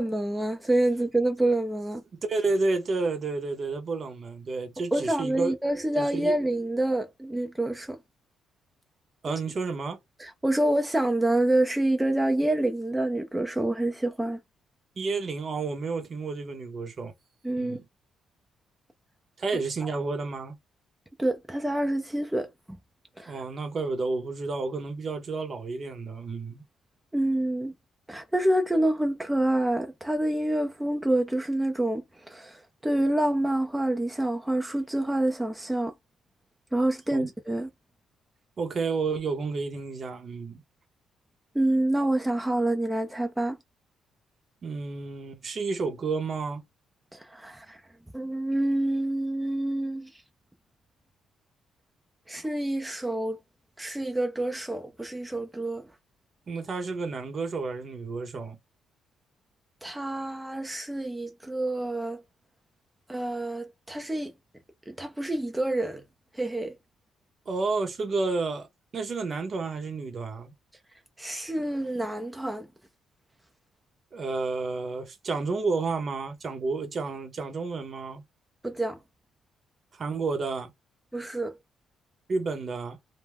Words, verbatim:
门啊，孙燕姿真的不冷门啊。对对对对对对对，他不冷门，对，这我只是一个，找的一个是叫叶只是一，琳的女歌手。啊，你说什么？我说我想的的是一个叫叶琳的女歌手，我很喜欢。椰林哦，我没有听过这个女歌手，嗯，嗯，她也是新加坡的吗？对，她才二十七岁。哦，那怪不得我不知道，我可能比较知道老一点的，嗯。嗯，但是她真的很可爱，她的音乐风格就是那种对于浪漫化、理想化、数字化的想象，然后是电子乐。OK，我有空可以听一下。嗯嗯，那我想好了，你来猜吧。嗯，是一首歌吗？嗯，是一首，是一个歌手，不是一首歌。那么他是个男歌手还是女歌手？他是一个，呃，他是一，他不是一个人，嘿嘿，哦，是个，那是个男团还是女团？是男团。呃，讲中国话吗？讲国讲讲中文吗？不讲，韩国的、不是，日本的、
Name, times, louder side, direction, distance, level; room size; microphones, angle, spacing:
voice 1, 0.0-2.0 4.9-8.0 10.2-14.4 17.4-17.8 21.2-22.5 23.2-23.4 27.1-27.7 28.1-35.9 36.7-37.7 41.5-43.6 47.1-47.8 48.1-50.1 52.3-53.4 53.8-55.9 59.8-62.2 63.1-64.3 64.9-66.0 66.3-66.7 71.2-72.7 78.6-79.0 81.1-81.6, right 1 dB, 10° right, 0.4 m, -27 dB
voice 2, 2.3-5.5 6.0-6.3 9.2-10.0 15.0-17.1 17.6-17.8 19.4-20.6 23.3-26.6 37.1-37.3 38.6-40.6 44.6-46.6 56.5-58.6 67.5-68.7 68.9-70.5 74.1-78.2 79.9-80.7 82.3-83.0, right 3 dB, 45° right, 0.7 m, -31 dB
2.2 x 2.1 x 3.4 m
cardioid pair, 90°, 0 cm